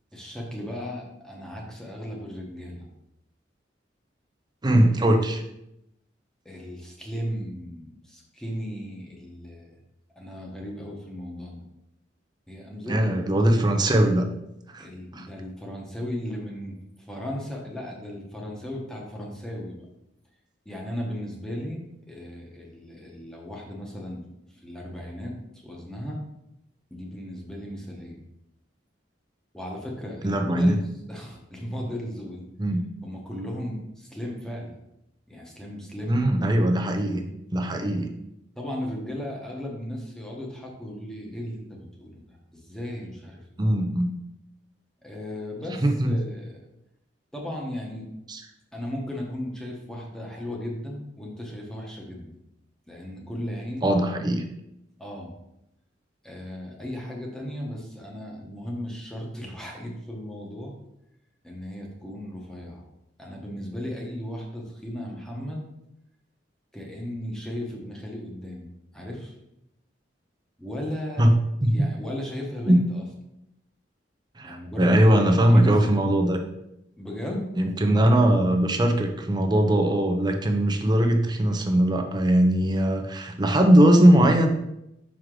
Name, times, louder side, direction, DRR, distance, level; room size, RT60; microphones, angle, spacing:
voice 1, 0.1-2.9 6.4-9.8 10.2-11.7 12.5-13.3 14.8-19.9 20.6-21.8 22.1-24.2 24.5-26.2 26.9-28.2 29.5-30.8 31.1-32.5 33.0-34.8 35.3-36.2 38.5-43.4 45.0-46.6 47.3-48.1 48.7-52.4 52.9-53.9 55.0-55.3 56.2-60.8 61.4-62.8 63.2-65.6 66.7-69.3 70.6-71.3 71.6-73.0 74.4-76.2 77.0-77.5, equal, 5° left, -2 dB, 1.1 m, -36 dB
voice 2, 4.6-5.4 12.9-14.3 14.7-14.9 15.1-15.3 30.2-30.8 32.6-32.8 36.1-37.3 37.5-38.1 43.6-44.1 45.8-46.2 48.3-48.4 53.8-54.4 71.2-71.3 71.6-71.8 72.7-72.8 74.4-76.4 77.6-84.5, right 1 dB, 25° right, 4 dB, 0.6 m, -20 dB
6.1 x 4.8 x 3.8 m, 0.84 s
head